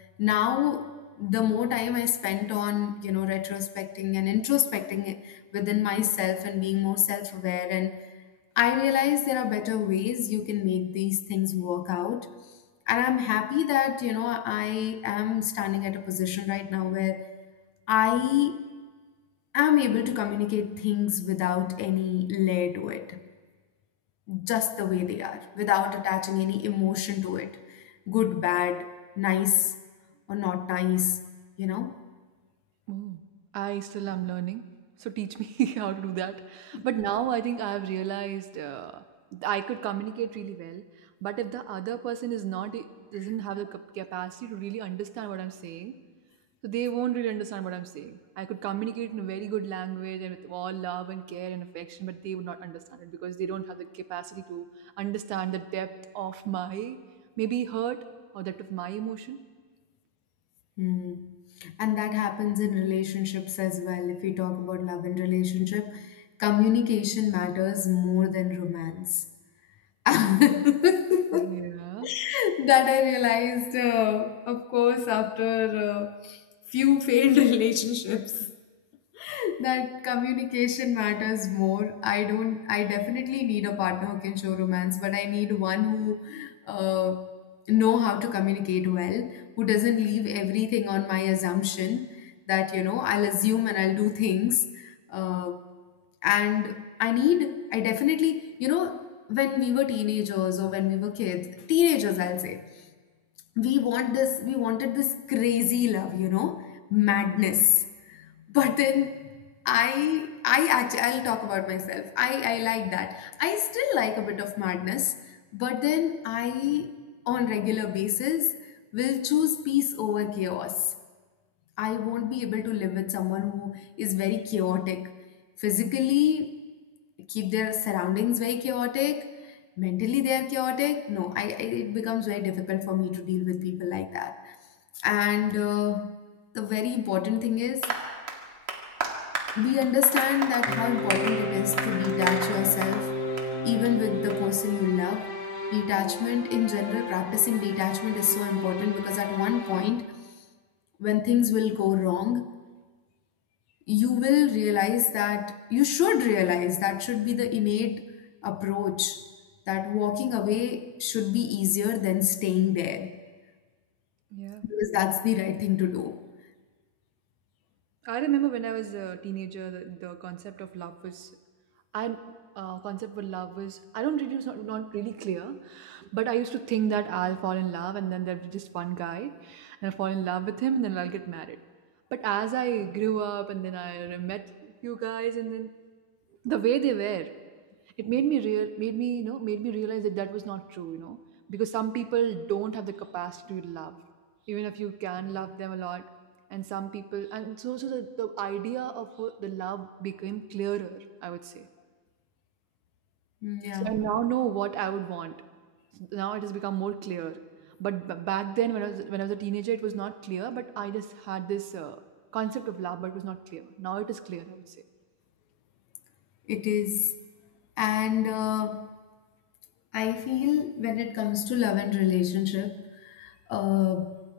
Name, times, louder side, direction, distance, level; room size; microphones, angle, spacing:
voice 1, 0.2-8.0 8.6-12.3 12.9-17.3 17.9-18.7 19.5-23.2 24.3-28.9 29.2-29.7 30.3-31.3 31.6-32.0 36.7-36.9 60.8-61.4 61.6-66.1 66.4-69.2 70.1-71.7 72.0-76.4 76.7-78.5 79.1-87.3 87.7-95.6 96.2-102.7 103.6-107.8 108.1-109.2 109.7-115.1 115.5-117.0 117.3-118.5 118.9-120.9 121.8-125.2 125.6-126.6 127.3-129.4 129.8-134.5 135.0-136.2 136.6-138.1 139.6-143.2 143.6-145.3 145.7-150.1 151.0-152.5 153.9-159.2 159.7-163.2 164.7-166.2 203.4-203.9 216.5-217.1 217.8-218.9 219.9-224.2, left 12 dB, 75° left, 2.0 m, -26 dB
voice 2, 32.9-33.2 33.5-34.6 35.0-39.0 39.3-40.9 41.2-45.9 46.6-54.7 55.0-57.0 57.4-58.0 58.3-59.4 71.4-72.1 164.3-164.7 168.1-171.3 171.9-172.2 172.6-181.6 182.1-185.7 186.5-187.3 188.0-191.2 191.5-194.0 194.5-196.1 196.5-201.7 203.8-205.4 205.9-207.4 207.8-212.0 212.3-214.6, right 11 dB, 80° right, 2.3 m, -32 dB
Applause, 137.8-143.0 143.4-143.5 143.8-143.9 144.3-144.4, right 4 dB, 50° right, 2.7 m, -31 dB
sound 1, 140.7-149.9, left 1 dB, 55° left, 2.8 m, -33 dB
26.5 x 25.0 x 4.8 m
omnidirectional pair, 3.5 m